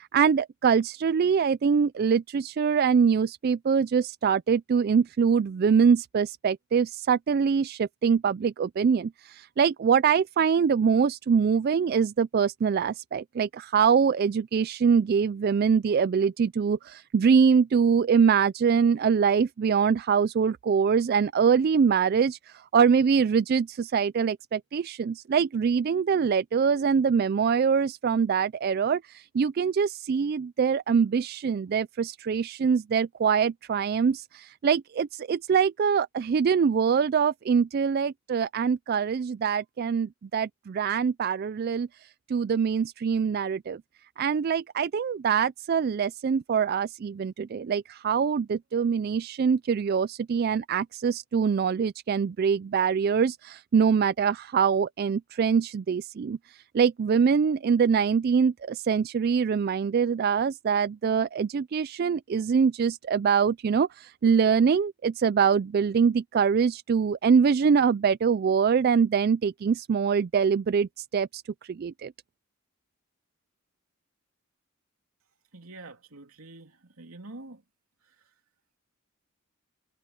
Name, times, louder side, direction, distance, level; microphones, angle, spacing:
voice 1, 0.1-22.4 22.7-41.9 42.3-43.8 44.2-56.4 56.7-71.4 71.7-72.1, right 6 dB, 45° right, 0.3 m, -24 dB
voice 2, 75.5-77.6, right 2 dB, 85° right, 3.0 m, -46 dB
head